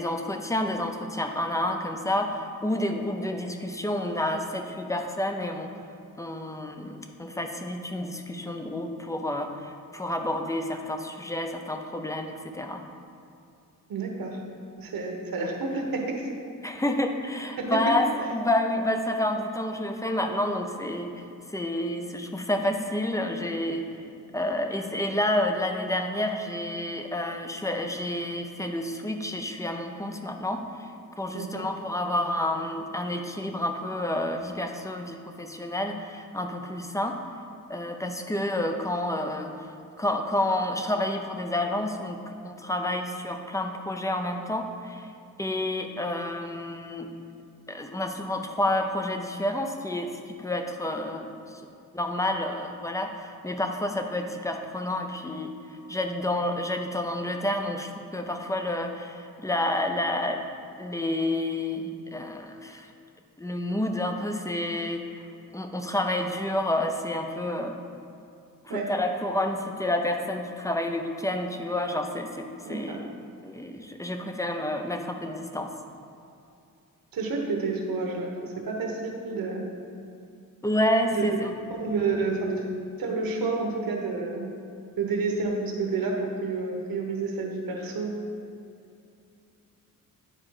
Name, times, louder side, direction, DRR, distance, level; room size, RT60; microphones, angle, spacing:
voice 1, 0.0-5.7 6.2-9.5 9.9-12.8 16.6-21.1 21.5-23.9 24.3-30.6 31.2-37.2 37.7-39.5 40.0-45.1 45.4-47.1 47.7-51.6 51.9-55.5 55.9-60.4 60.8-62.9 63.4-65.0 65.5-67.8 68.7-72.4 72.7-73.1 73.4-75.7 80.6-81.5, left 1 dB, 10° left, 4 dB, 0.5 m, -29 dB
voice 2, 13.9-14.4 14.8-16.2 17.6-17.9 31.3-31.6 68.7-68.9 72.6-73.0 77.1-79.8 81.1-81.4 81.7-82.6 83.0-84.5 85.0-88.2, right 3 dB, 85° right, 1 dB, 1.3 m, -29 dB
9.7 x 4.3 x 4.8 m, 2.5 s
wide cardioid pair, 135°, 34 cm